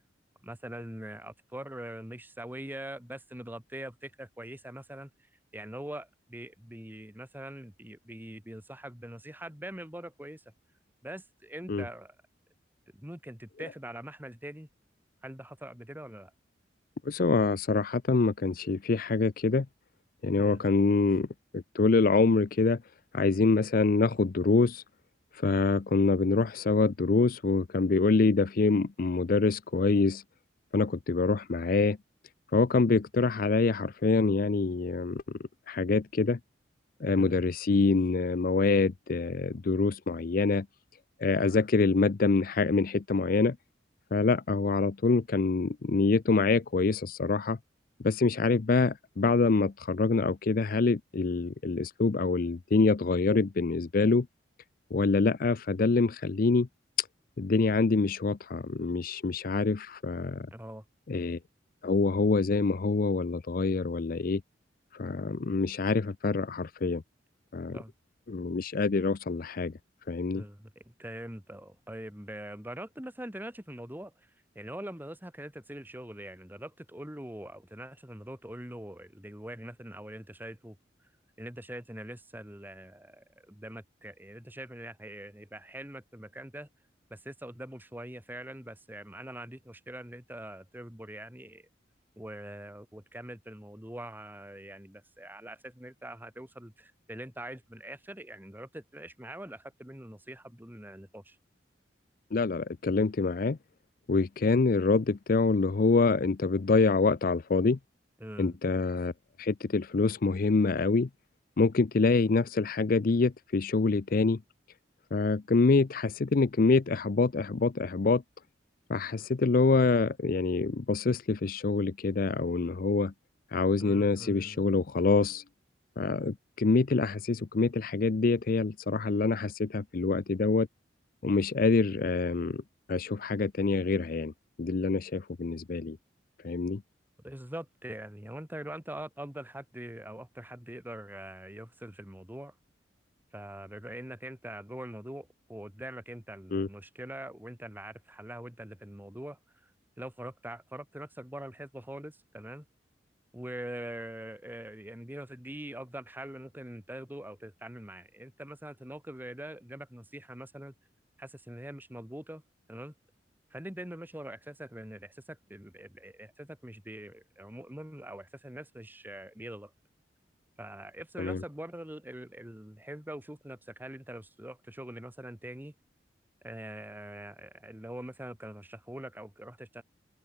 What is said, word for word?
مثلًا أفكار مش سوية بس متغطية بفكرة كويسة مثلًا، يعني هو بي بي مثلًا بي بي بينصحك بنصيحة تبان من برّه كويسة، بس إمم. أنت ممكن تتاخد على محمل تاني، هل ده حصل قبل كده والّا لأ؟ بُص، هو صراحةً ما كانش في حاجة كده، يعني هو إمم، كان طول العمر كده عايزين مثلًا ناخد دروس، فكنا بنروح سوا الدروس، وكان بيقول لي ده في م مُدرِّس كويس، فأنا كنت باروح معاه، فهو كان بيقترح عليّا حرفيًا يعني آمم، حاجات كده، آآ مُدرِّسين، آه، مواد، آه، دروس معيّنة. آآ أذاكر المادة من ح من حتّة معيّنة، فلأ هو على طول كان نيّته معايا كويسة الصراحة، بس مش عارف بقى بعد أمّا اتخرّجنا أو كده هل ال الأسلوب أو الدنيا اتغيّرت بالنسبة له والّا لأ، فده اللي مخلّيني الدنيا عندي مش واضحة، مش مش عارف آه، آآ هو، هو زي ما هو والّا اتغيّر والّا إيه، فمش عارف أفرّق حرفيًا، ف آه، مش قادر أوصل لحاجة، فاهمني؟ إمم، فهمت آه. طيب جرّبت مثلًا تناقش في الموضوع؟ يعني هو لمّا مثلًا كانت تسيب الشغل يعني جرّبت تقول له أو تناقشه في الموضوع تقول له اللي جواك مثلًا أو اللي أنت شايفه، اللي أنت شايف إن لسه ال قدّامك يعني أنت شايف إن هي هيبقى حلمك في المكان ده، بس لسه قدّامه شوية فعلًا، بس أنا ما عنديش مشكلة إن أنت تصبر يعني و وتكمّل في الموضوع يعني، بس على أساس إن أنت هتوصل للي أنت عايزه في الآخر، يعني جرّبت تتناقش معاه والّا أخدت منّه النصيحة بدون نقاش؟ لا، لا، لأ، اتكلمت معاه، وكان الرد بتاعه اللي هو أنت بتضيّع وقت على الفاضي، إمم، أنت حتّة الفلوس مهمة أوي، ممكن تلاقي نفس الحاجة ديّة في شغل تاني، فكمية حسّيت إن كمية إحباط، إحباط، إحباط، فحسّيت اللي هو يعني باصص لي في الشغل كده أو إن هو عاوزني إن أنا إمم، أسيب إمم، الشغل وخلاص، فكمية الأحاسيس وكمية الحاجات ديّة هي الصراحة اللي أنا حسّيتها في الوقت دوّة. ومش قادر آمم، أشوف حاجة تانية غيرها يعني، دي اللي أنا شايفه بالنسبة لي، فاهمني؟ بالضبط يعني هو أنت يبقى أنت أ أفضل حد أو أكتر حد يقدر آه، يفصل في الموضوع. فبما إنك أنت جوّه الموضوع وقدّامك أنت إمم، المشكلة وأنت اللي عارف حلّها وأنت اللي في الموضوع، لو خرجت ع خرجت نَفْسك برّه الحسبة خالص تمام، و آآ يعني دي نص دي أفضل حل ممكن تاخده أو تتعامل معاه. أنت مثلًا في موقف زي ده جالك نصيحة مثلًا حاسس إن هي مش مضبوطة تمام، خلّيك دايمًا ماشي ورا إحساسك، لإن إحساسك ال ال إحساسك مش بي عمومًا أو إحساس الناس مش بيغلط. فافصل تمام، نفسك برّه ال ال الحسبة وشوف نفسك، هل أنت لو س رُحت شغل مثلًا تاني آآ اللي هو مثلًا كانوا رشحوه لك أو رُحت اشت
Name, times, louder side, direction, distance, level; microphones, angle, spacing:
voice 1, 0.4-10.4 11.0-12.2 12.9-14.7 15.2-16.3 20.4-20.7 37.1-37.4 60.5-60.8 67.7-67.9 70.3-80.8 81.4-86.7 87.1-91.7 92.2-101.4 108.2-108.6 123.8-124.7 137.2-142.5 143.3-149.7 150.0-152.6 153.3-160.7 161.2-162.4 162.7-162.9 163.5-169.7 170.6-175.7 176.4-179.8, right 1 dB, 10° right, 2.4 m, -43 dB
voice 2, 17.0-19.7 20.2-21.3 21.5-22.8 23.1-24.8 25.3-30.2 30.7-32.0 32.5-35.2 35.7-36.4 37.0-40.7 41.2-43.6 44.1-47.6 48.0-54.3 54.9-56.7 57.0-57.1 57.4-60.5 61.1-61.4 61.8-64.4 64.9-67.0 67.5-67.8 68.3-69.7 70.1-70.4 102.3-103.6 104.1-107.8 108.4-109.1 109.4-111.1 111.6-114.4 115.1-118.2 118.9-123.1 123.5-125.4 126.0-130.7 131.2-132.6 132.9-134.3 134.6-136.0 136.4-136.8 146.5-146.7 171.2-171.4, left 3 dB, 50° left, 0.5 m, -26 dB
head